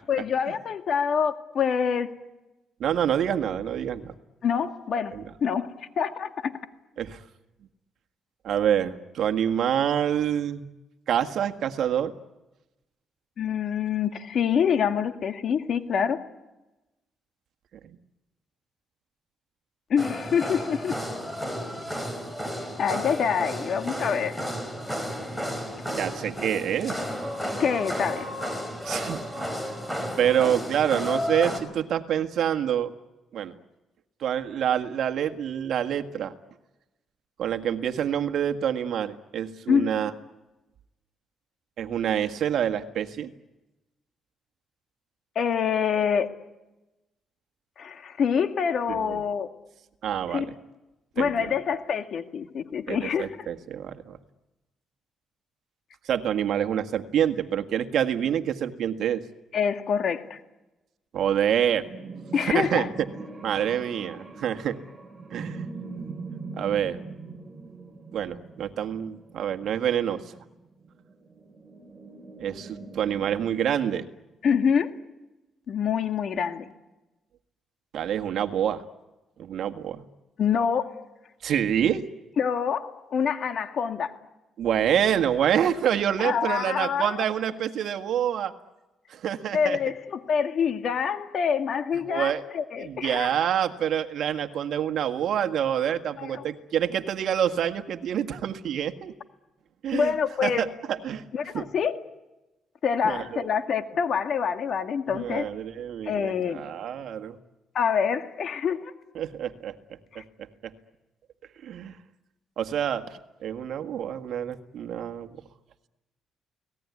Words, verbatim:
Pues yo había pensado, pues, No, no, no digas nada, no digas nada. no, bueno, Venga. no. A ver, ¿tu animal caza, es cazador? Mm, sí, digámoslo que sí, sí, claro. Ok. Ay, ay, ay, vamos a ver. Ya sé qué es, ¿Qué sabes? pero claro, no sé si tú estás pensando, bueno, tu a- la, la, le- la letra con la que empieza el nombre de tu animal es una, es una S, la de la especie. Eh, sí, pero Ah, vale, sí. te Bueno, es de entiendo. esa especie, sí, sí, sí, Es de esa sí. especie, vale, vale. O sea, tu animal es una serpiente, pero quieres que adivine qué serpiente es. Es correcto. Joder. Madre mía. A ver, bueno, no es tan, a ver, no es venenosa. Es, tu animal es muy grande, Ujú. Muy, muy grande. ¿vale? Es una boa. Es una boa. No, ¿Sí? no, una anaconda. Bueno, bueno, Jorlet, pero la anaconda es Ah, una especie de boa. pero es súper gigante, más Bueno, gigante. ya, pero la anaconda es una boa, no, joder, tampoco Bueno, te... ¿Quieres que te diga los años que tiene también? bueno, pues, bueno, sí, se la, se la acepto, vale, vale, vale. Entonces, Madre mía, eh, claro. a ver, O sea, es una boa, es una, una boa.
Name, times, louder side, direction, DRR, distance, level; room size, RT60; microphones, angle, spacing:
voice 1, 0.1-2.1 4.4-5.2 5.4-5.7 6.0-6.6 13.4-16.2 19.9-21.0 22.8-24.4 27.6-28.3 39.7-39.9 45.4-46.3 47.8-49.5 50.3-50.5 51.2-53.3 59.5-60.4 62.3-62.9 74.4-75.0 75.7-76.7 80.4-80.9 82.4-84.1 86.2-87.2 89.5-93.5 96.2-96.4 99.9-100.7 101.3-102.0 102.8-105.5 106.0-106.6 107.7-108.9 110.1-110.2, left 7 dB, 60° left, 7 dB, 2.0 m, -26 dB
voice 2, 2.8-4.1 5.1-5.2 7.0-7.2 8.4-10.7 11.1-12.1 25.9-27.0 28.8-29.2 30.2-32.9 33.3-33.6 34.2-36.3 37.4-40.1 41.8-43.3 48.9-49.2 50.0-50.5 51.2-51.5 52.9-54.2 56.0-59.2 61.1-61.9 62.4-62.9 63.4-64.8 65.3-65.6 66.6-67.0 68.1-70.2 72.4-74.1 77.9-78.8 79.4-80.0 81.4-82.0 84.6-88.5 89.1-89.8 92.1-92.4 92.8-99.1 99.8-100.2 100.4-101.2 101.5-101.7 103.0-103.5 105.1-107.4 109.2-109.7 110.4-110.7 111.6-112.0 112.6-115.3, right 9 dB, 70° right, 7 dB, 1.7 m, -27 dB
sound 1, 20.0-31.6, equal, 5° left, 5.2 m, -32 dB
sound 2, 61.8-73.5, right 4 dB, 20° right, 5.3 m, -42 dB
29.5 x 19.0 x 9.7 m, 1.1 s
cardioid pair, 90°, 0 cm